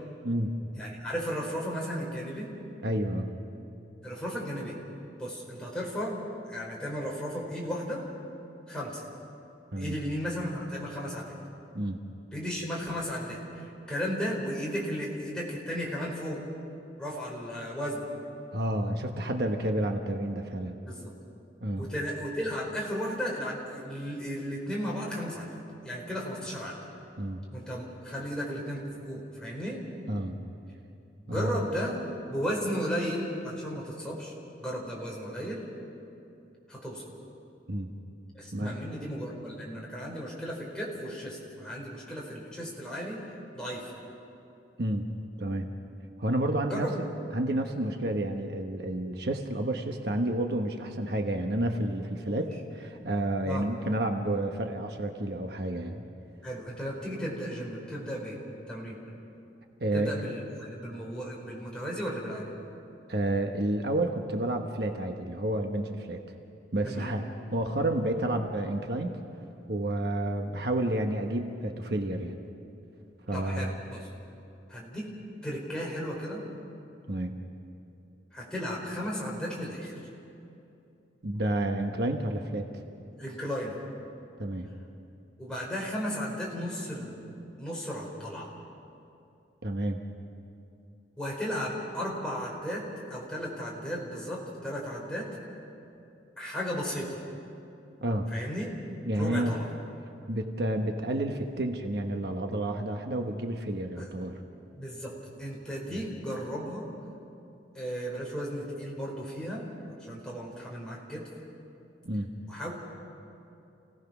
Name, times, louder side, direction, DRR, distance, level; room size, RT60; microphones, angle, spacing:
voice 1, 0.2-0.6 2.8-3.3 9.7-9.9 11.7-12.0 18.5-20.8 21.6-21.9 27.2-27.4 30.1-30.4 31.3-31.6 37.7-37.9 38.5-38.8 44.8-45.1 45.4-45.7 46.2-46.9 47.3-56.1 59.8-60.1 63.1-66.2 66.7-69.2 69.7-72.4 73.3-73.8 77.1-77.3 81.2-82.7 84.4-84.7 89.6-90.0 98.0-98.3 99.0-99.5 100.3-104.4 105.9-106.0 112.0-112.3, right 1 dB, 60° right, 4 dB, 1.2 m, -30 dB
voice 2, 0.8-2.5 4.0-4.8 5.2-6.2 6.4-8.0 8.7-9.0 9.8-11.4 12.3-16.4 17.0-18.0 20.9-21.1 21.8-25.6 25.8-26.8 27.5-29.8 31.3-32.0 32.3-34.3 34.6-35.6 36.7-37.0 38.3-43.2 43.5-43.9 46.7-47.0 52.3-52.4 53.4-53.6 56.4-58.4 58.7-58.9 59.9-62.5 66.8-67.1 73.3-74.1 74.7-75.1 75.4-76.4 78.3-79.9 83.2-83.8 85.4-87.2 87.6-88.5 91.2-92.8 93.1-95.3 96.4-97.2 98.3-98.8 99.1-99.7 104.0-104.1 104.7-105.1 105.4-106.9 107.7-109.6 110.0-111.2 112.5-112.7, equal, 5° left, -4 dB, 4.5 m, -35 dB
29.0 x 17.5 x 6.1 m, 2.7 s
head